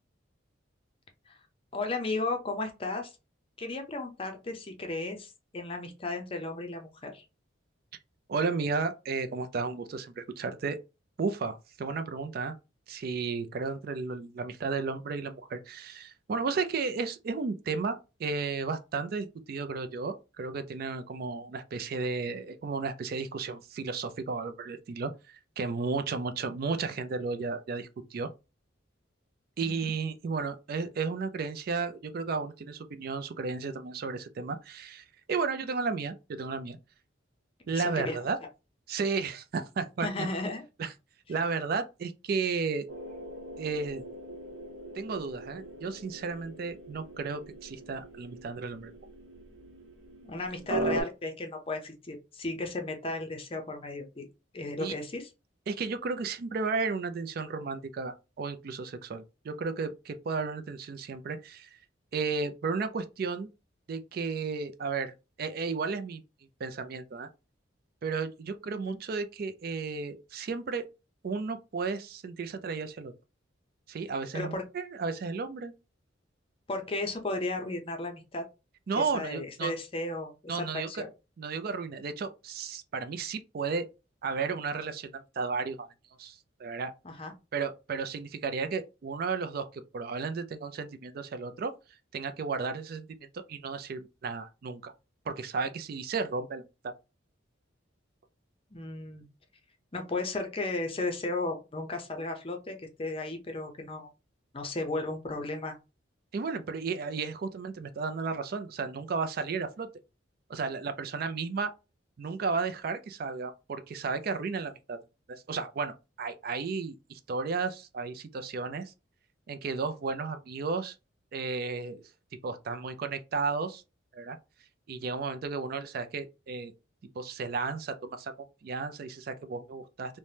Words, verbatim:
Hola amigo, ¿cómo estás? Quería preguntarte si crees en la amistad entre el hombre y la mujer. Hola amiga, eh, ¿cómo estás? Un gusto siempre escucharte. Ufa, qué buena pregunta, ¿eh? Si creo entre el- la amistad del hombre y la mujer. Bueno, vos sabés que es, es un tema eh, bastante discutido, creo yo. Creo que tiene como una especie de, es como una especie de discusión filosófica o algo por el estilo, que mucho, mucho, mucha gente lo ya, ya discutió. Ujú. Y, y bueno, es, es una creencia, yo creo que cada uno tiene su opinión, su creencia también sobre ese tema. Y bueno, yo tengo la mía, yo tengo la mía. La Eso quería verdad, escuchar. sí, bueno, la verdad es que eh, tengo dudas, ¿eh? Yo sinceramente no creo que exista la amistad entre el hombre y la mujer. Una amistad real crees que no puede existir sin que se meta el deseo por medio. ¿Y- ¿Es lo que Y decís? es que yo creo que siempre va a haber una tensión romántica o incluso sexual. Yo creo que, que puede haber una tensión siempre, eh, por una cuestión de que, a ver, e- e igual es mi, mi pensamiento, ¿eh? Pero yo creo mucho de que eh, siempre uno puede sentirse atraído hacia el otro. ¿Sí? A veces la Pero por, mujer, a veces el hombre. ¿por qué eso podría arruinar la amistad? No, Esa, no digo, ese no, deseo, no, esa no digo que, atracción. no digo que arruine. De hecho, s- para mí sí puede haber una relación de amistad varios años, de verdad. Ajá. Pero, pero significaría que uno de los dos que probablemente tenga un sentimiento hacia el otro, tenga que guardar ese sentimiento y no decir nada, nunca. Porque sabe que si dice, rompe la amistad. Mm, no puede ser que ese deseo nunca salga a flote, que esté ahí, pero que no, no se vuelva un problema. Y bueno, pero y, y es justamente me está dando la razón, o sea, nunca va a salir a flote. O sea, la, la persona misma nunca va a dejar que salga porque sabe que arruina la amistad. ¿Entendés? O sea, bueno, hay, hay historias, hay situaciones en que dos buenos amigos, eh, tipo, están muy conectados, ¿verdad? Y llega un momento que uno, sabes que, eh, tipo, se lanza, toma esa confianza y dice, sabes que vos me gustaste.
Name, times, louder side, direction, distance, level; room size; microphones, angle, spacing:
voice 1, 1.7-3.1 3.6-7.2 29.6-29.9 37.7-38.2 40.0-40.6 50.3-54.3 54.5-55.3 68.8-69.0 74.3-74.6 76.7-78.4 78.9-80.6 80.9-81.1 87.0-87.3 98.7-99.2 99.9-104.1 104.5-105.8, left 2 dB, 30° left, 0.5 m, -35 dB
voice 2, 8.3-10.8 11.2-12.5 12.9-28.3 29.6-36.8 37.7-38.4 38.9-40.1 40.8-40.9 41.3-42.9 43.6-44.1 44.9-48.9 54.8-54.9 55.7-61.8 62.1-63.5 63.9-66.2 66.6-67.3 68.0-70.9 71.2-73.1 73.9-75.7 78.9-79.7 80.5-81.0 81.4-83.9 84.2-85.9 86.2-86.9 87.5-91.7 92.1-94.9 95.3-96.9 106.3-109.9 110.5-111.7 112.2-115.0 115.3-118.9 119.5-120.9 121.3-122.0 122.4-123.8 124.1-124.4 124.9-126.7 127.2-128.3 128.6-130.2, right 4 dB, 50° right, 0.3 m, -33 dB
sound 1, 42.9-51.0, right 2 dB, 75° right, 0.8 m, -39 dB
3.2 x 2.1 x 2.7 m
head